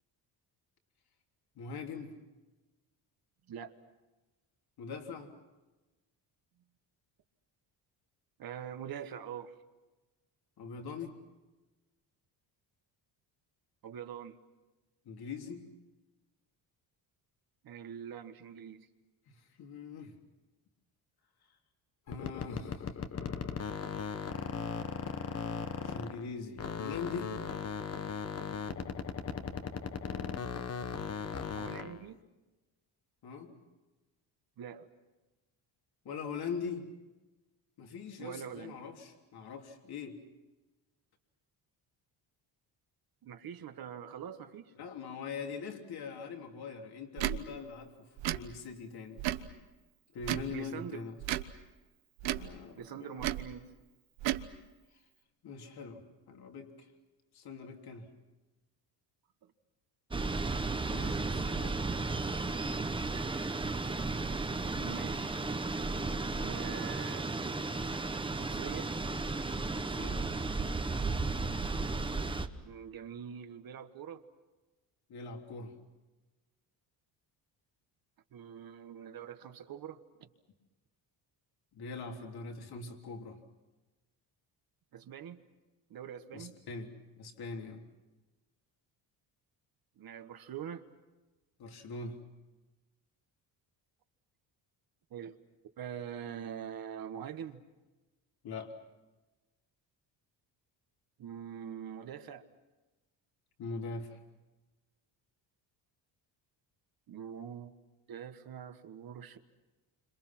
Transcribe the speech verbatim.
مهاجم. لا. مدافع. آه مدافع اه. ابيضاني. ابيضاني. انجليزي. آه لا مش انجليزي. انجليزي هولندي. هولندي. ها. لا. ولا هولندي. مفيش يا ولا اسطى، ما هولندي. اعرفش ما اعرفش ايه. مفيش مت... خلاص مفيش. لا، ما هو هي دي ليخت يا هاري ماجواير. انت مين بقى اللي عارفه في مان سيتي تاني؟ في مان يونايتد ليساندرو. تاني. ليساندرو مارتينيز. ماشي، حلو حلو. بك استنى، بك انا. مم، جميل. بيلعب كورة. يلعب كورة. مم، من دوريات خمسة كبرى. بيلعب في الدوريات الخمسة الكبرى. اسباني. دوري اسباني. اسباني اسباني يعني. آه، برشلونة. برشلونة. حلو. آه مهاجم. لا. مم، مدافع. مدافع. مدافع في برشلونة.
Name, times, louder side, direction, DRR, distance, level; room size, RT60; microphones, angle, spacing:
voice 1, 1.6-2.1 4.8-5.3 10.6-11.2 15.1-15.7 19.3-20.1 22.1-23.0 25.8-27.4 33.2-33.5 36.1-36.9 37.8-40.2 44.8-49.2 50.1-51.1 52.2-53.3 55.4-56.9 57.3-58.1 60.9-61.8 69.7-70.2 75.1-75.7 81.7-83.4 86.3-87.9 91.6-92.2 98.4-98.7 103.6-104.2, left 5 dB, 60° left, 3 dB, 3.5 m, -42 dB
voice 2, 8.4-9.5 13.8-14.4 17.6-18.9 31.5-32.2 34.6-34.9 38.2-38.8 43.2-44.7 50.5-51.0 52.8-53.7 59.4-59.5 64.7-65.4 66.4-67.6 68.3-68.9 72.6-74.2 78.3-80.3 84.9-85.4 85.9-86.6 90.0-90.8 95.1-95.4 95.8-97.6 101.2-102.5 107.1-107.7 108.1-109.4, right 8 dB, 55° right, 7 dB, 1.5 m, -44 dB
sound 1, 22.1-26.3 26.6-32.0, left 6 dB, 35° left, 1.2 m, -37 dB
Tick / Tick-tock, 47.2-47.4 48.2-48.4 49.2-49.5 50.2-50.5 51.2-51.5 52.2-52.5 53.2-53.5 54.2-54.5, right 14 dB, 85° right, 1.3 m, -33 dB
Room Tone of a Beach, 60.1-72.5, right 3 dB, 10° right, 1.1 m, -34 dB
29.0 x 26.5 x 6.0 m, 1.1 s
cardioid pair, 145°, 43 cm